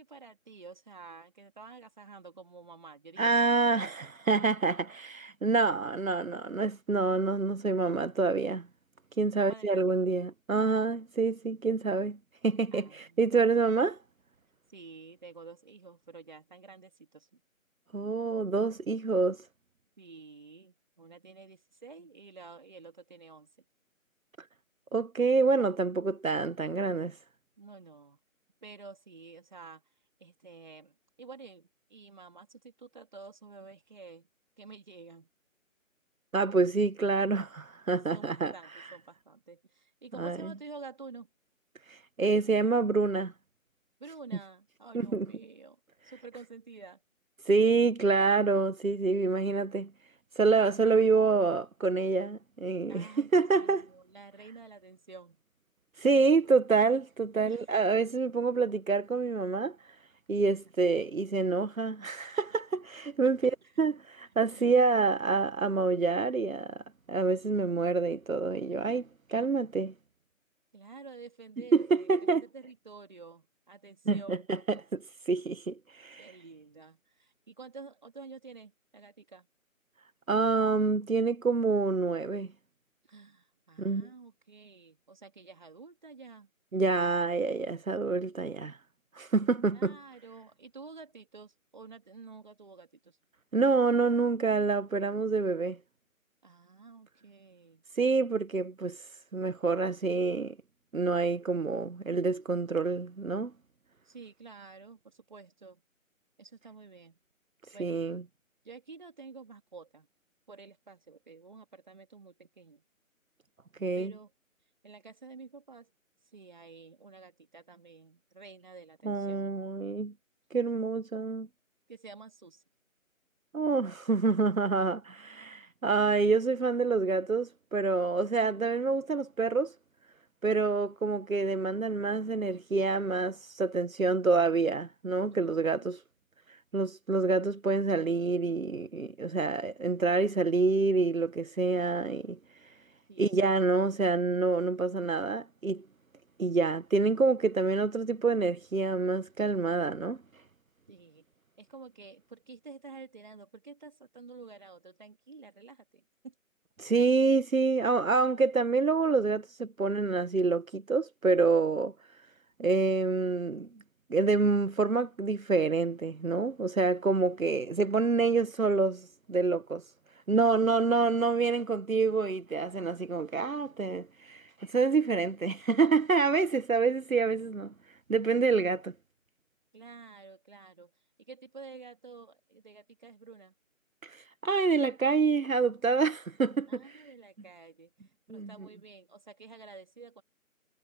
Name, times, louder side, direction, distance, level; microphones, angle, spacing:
voice 1, 0.0-3.5 9.3-10.1 12.7-13.6 14.7-17.4 20.0-23.6 27.6-28.2 28.6-29.8 30.2-34.3 34.6-35.3 38.1-41.3 44.0-47.0 52.9-55.4 57.3-57.6 63.2-63.3 63.6-63.7 64.5-64.7 68.7-68.9 70.7-74.5 76.2-79.5 83.1-86.5 89.7-93.2 96.4-97.8 104.0-105.8 106.4-107.2 107.7-108.1 108.6-110.1 110.5-112.8 114.0-114.3 114.8-115.9 116.3-119.5 121.9-122.6 143.1-143.3 150.9-151.3 151.6-156.3 170.3-170.5 179.7-180.9 181.3-183.5 186.7-187.9 188.3-190.2, right 4 dB, 35° right, 3.4 m, -50 dB
voice 2, 3.2-8.7 9.2-12.2 12.4-14.0 17.9-19.4 24.9-27.2 36.3-38.5 40.2-40.5 41.9-43.3 44.9-45.3 47.4-49.9 50.4-53.8 56.0-59.8 60.3-63.4 63.8-66.8 67.1-69.9 71.7-72.4 74.1-76.3 80.3-82.5 83.8-84.1 86.7-88.8 89.1-90.0 93.5-95.8 98.0-99.1 99.3-100.5 100.9-103.5 107.8-108.2 113.8-114.1 119.0-120.1 120.5-121.5 123.5-129.7 130.4-136.0 136.7-142.4 143.2-145.8 146.4-150.2 156.8-161.9 162.6-163.7 164.1-169.8 170.3-177.7 178.1-178.9 184.0-186.8 188.3-188.5, right 4 dB, 75° right, 1.5 m, -27 dB
figure-of-eight pair, 175°, 41 cm